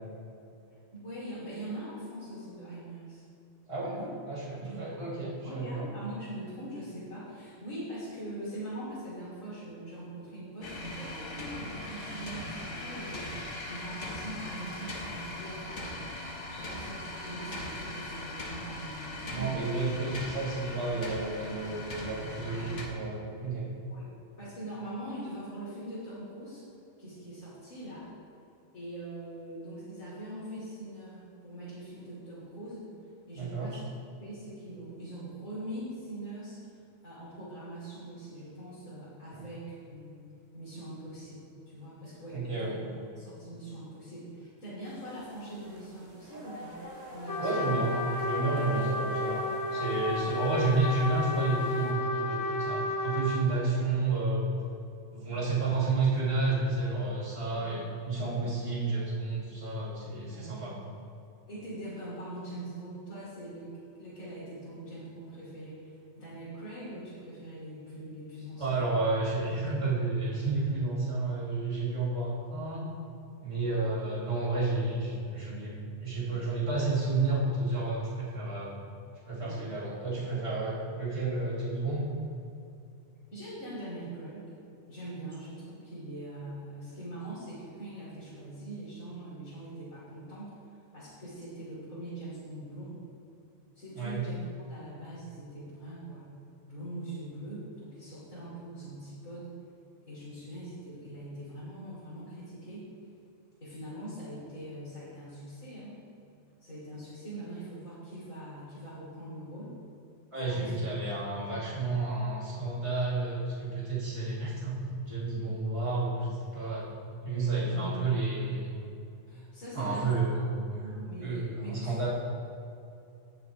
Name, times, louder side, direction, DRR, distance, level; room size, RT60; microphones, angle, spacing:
voice 1, 0.9-3.2 3.9-4.1 4.6-5.1 5.4-16.0 16.5-19.6 22.5-22.7 23.2-23.3 23.9-24.0 24.4-26.6 27.0-28.1 28.7-32.9 33.3-33.8 34.2-40.2 40.5-46.8 47.1-47.8 48.5-48.8 49.4-49.6 50.1-50.5 57.6-57.8 60.2-60.5 61.5-68.8 79.3-79.7 83.3-84.4 84.9-93.0 93.7-96.3 96.7-99.5 100.1-102.9 103.6-106.0 106.6-109.8 110.4-110.7 111.2-111.6 117.5-118.2 119.2-120.2 120.8-122.0, right 1 dB, 90° left, -10 dB, 3.5 m, -42 dB
voice 2, 4.3-5.9 19.3-23.7 33.4-33.7 39.3-39.4 42.3-42.7 47.4-49.4 49.7-54.5 55.1-60.7 68.6-72.9 73.4-78.7 79.2-82.0 94.0-94.2 110.3-116.8 117.2-118.7 119.7-120.8 121.2-122.1, right 3 dB, 25° right, -9 dB, 2.7 m, -31 dB
sound 1, 10.6-22.9, left 1 dB, 65° left, 1.8 m, -40 dB
sound 2, 44.8-51.9, equal, 40° right, 1.9 m, -47 dB
Trumpet, 47.3-53.5, left 2 dB, 25° left, 0.5 m, -32 dB
19.0 x 6.7 x 3.4 m, 2.7 s
omnidirectional pair, 1.3 m